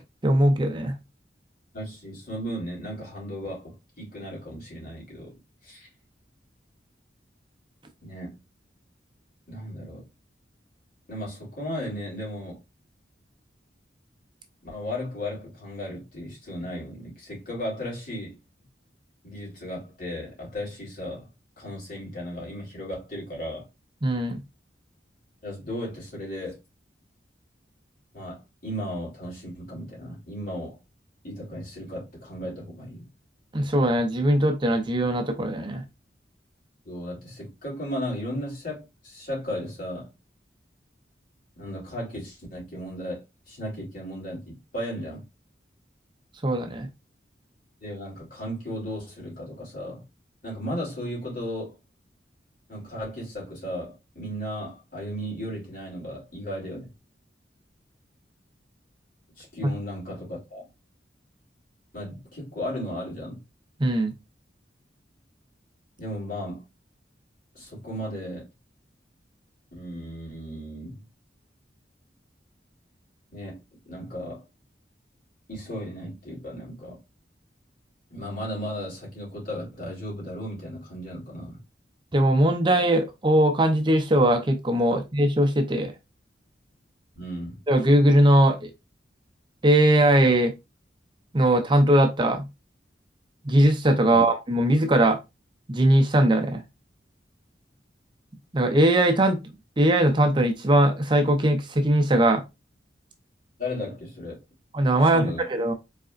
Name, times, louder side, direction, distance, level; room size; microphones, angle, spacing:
voice 1, 0.2-0.9 24.0-24.4 33.5-35.8 46.4-46.9 63.8-64.1 82.1-85.9 87.7-88.7 89.6-90.5 91.3-92.5 93.4-95.2 95.7-96.6 98.5-99.4 99.8-102.4 104.7-105.7, right 1 dB, 25° right, 0.6 m, -20 dB
voice 2, 1.7-5.3 5.6-5.9 8.0-8.4 9.5-10.1 11.1-12.6 14.6-18.3 19.2-21.3 21.6-23.7 25.4-26.6 28.1-30.8 31.2-33.1 36.8-40.1 41.6-45.2 47.8-50.0 50.4-51.8 52.7-56.9 59.4-60.7 61.9-63.4 66.0-66.6 67.5-68.5 69.7-71.0 73.3-73.6 73.8-74.4 75.5-77.0 78.1-81.6 84.9-85.0 87.2-87.6 94.0-94.2 103.6-104.4 105.1-105.4, equal, 50° left, 3.2 m, -35 dB
5.0 x 4.2 x 2.4 m
head